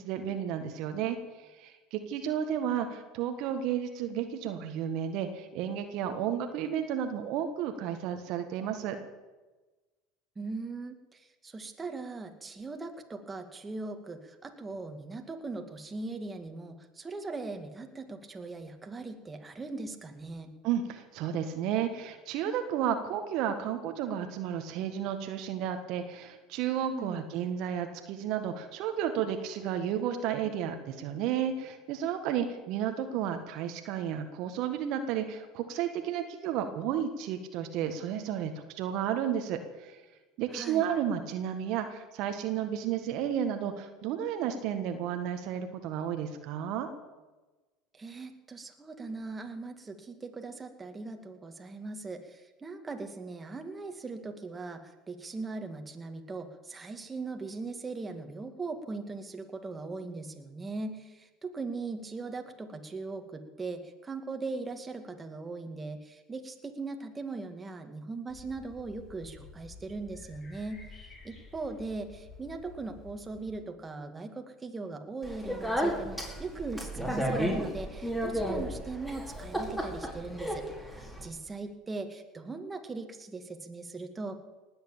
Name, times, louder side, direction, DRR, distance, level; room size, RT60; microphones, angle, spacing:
voice 1, 0.0-9.0 20.6-40.0 40.4-46.9, right 9 dB, 60° right, 7 dB, 1.6 m, -32 dB
voice 2, 10.4-20.5 26.9-27.2 40.5-40.8 47.9-84.3, right 3 dB, 20° right, 5 dB, 2.3 m, -40 dB
sound 1, 68.3-73.6, left 5 dB, 35° left, 5.4 m, -51 dB
Speech, 75.2-81.3, equal, 5° left, 4.9 m, -33 dB
19.5 x 8.0 x 9.0 m, 1.2 s
hypercardioid pair, 80°, 0 cm